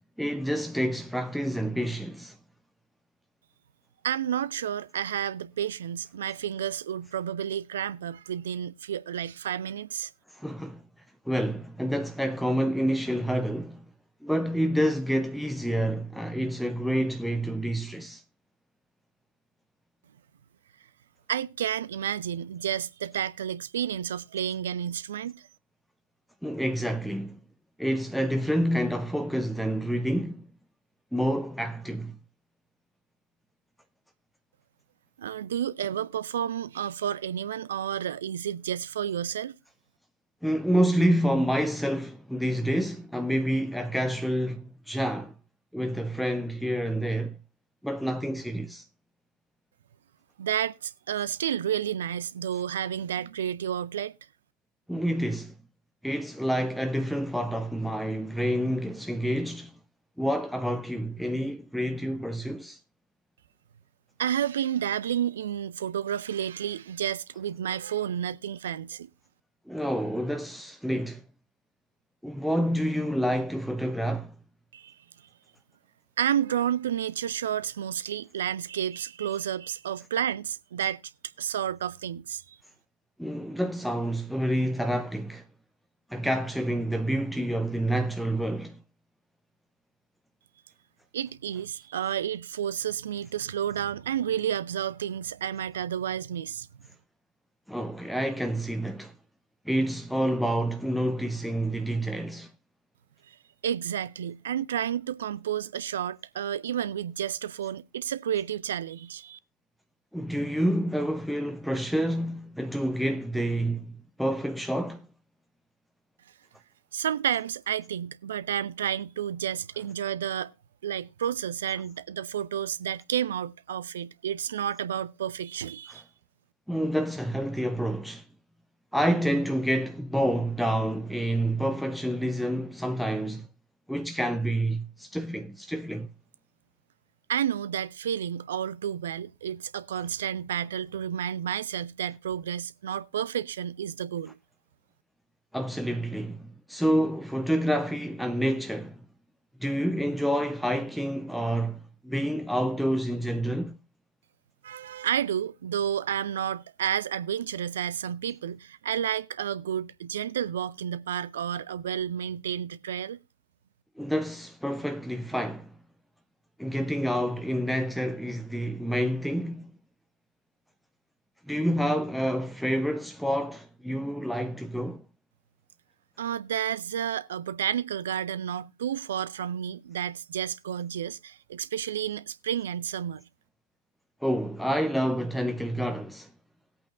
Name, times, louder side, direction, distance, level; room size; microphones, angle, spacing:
voice 1, 0.2-2.4 10.3-10.8 11.3-13.8 14.2-18.2 26.4-27.4 27.8-30.5 31.1-32.2 40.4-45.3 45.7-47.4 47.8-48.9 54.9-55.5 56.0-59.7 60.2-62.8 69.7-71.2 72.2-74.3 83.2-85.4 86.1-88.8 97.7-99.1 99.7-102.5 110.1-115.1 125.9-126.0 126.7-128.3 128.9-133.5 133.9-136.1 145.5-149.0 149.6-153.8 164.0-165.7 166.6-169.7 171.5-175.0 184.2-186.3, equal, ahead, 0.6 m, -28 dB
voice 2, 4.0-10.1 21.3-25.5 35.2-39.6 50.4-54.1 64.2-69.1 74.7-75.0 76.2-81.0 81.4-82.6 91.1-96.7 103.3-103.4 103.6-109.4 116.9-120.5 120.8-126.0 137.3-144.4 154.6-163.2 176.2-183.2, right 9 dB, 60° right, 0.6 m, -31 dB
18.5 x 8.5 x 2.5 m
figure-of-eight pair, 90°, 0 cm